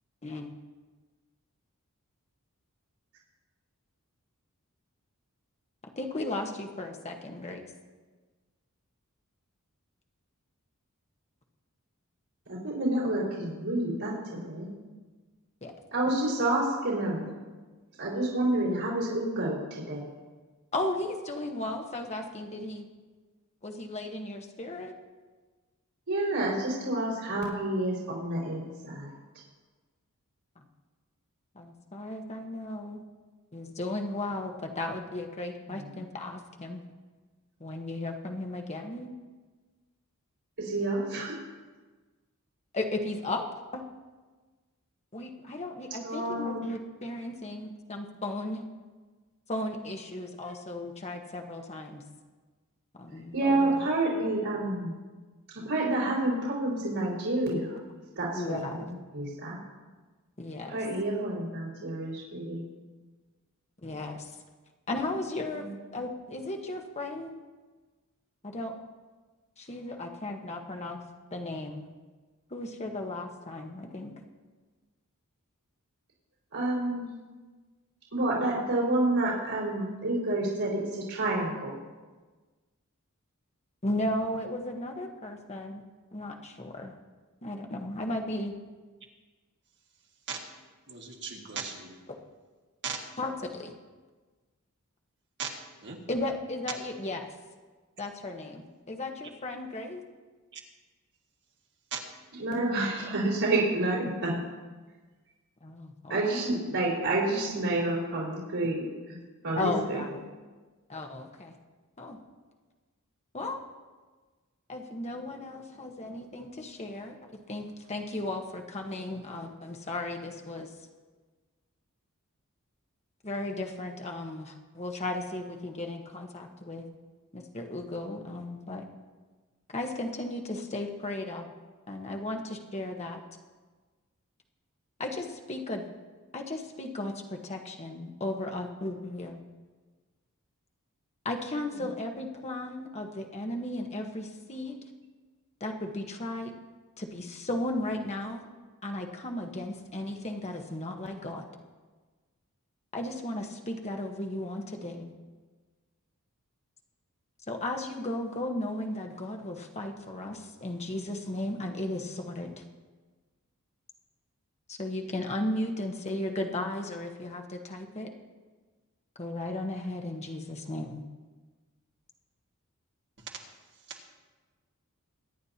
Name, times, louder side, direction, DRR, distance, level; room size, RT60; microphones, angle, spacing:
voice 1, 0.2-0.5 6.0-7.7 15.6-15.7 20.7-22.9 23.6-24.9 30.5-30.7 31.5-33.0 33.5-36.8 37.6-39.1 42.7-43.4 43.7-43.8 45.1-48.6 49.5-52.0 53.0-53.8 58.3-58.9 60.4-60.8 63.8-64.4 64.9-65.7 65.9-67.3 68.4-68.8 69.6-71.0 71.3-71.9 72.5-74.1 83.8-85.8 86.1-87.0 87.4-88.5 92.1-92.2 93.2-93.7 96.1-97.4 98.0-100.0 105.6-106.4 109.6-110.2 110.9-111.6 112.0-112.2 113.3-113.6 114.7-120.9 123.2-126.8 127.3-128.9 129.7-131.4 131.9-133.2 135.0-135.9 136.3-139.4 141.2-144.9 145.6-146.5 147.0-148.5 148.8-151.5 152.9-155.1 157.5-162.7 164.7-168.1 169.2-171.0, left 1 dB, 30° left, 2 dB, 1.2 m, -35 dB
voice 2, 12.4-14.7 15.9-17.3 18.0-20.1 26.1-29.1 35.7-36.0 40.6-41.4 46.0-46.6 53.1-54.9 55.5-57.8 58.1-59.6 60.7-62.6 65.5-65.7 76.5-77.1 78.1-81.7 102.3-104.4 106.1-109.2 109.4-110.0 141.7-141.8, right 2 dB, 85° right, -8 dB, 4.2 m, -29 dB
voice 3, 90.9-92.0 92.8-93.0 95.4-95.5 95.8-96.0 101.9-102.0, right 6 dB, 55° right, 0 dB, 1.9 m, -36 dB
23.5 x 9.6 x 2.9 m, 1.3 s
head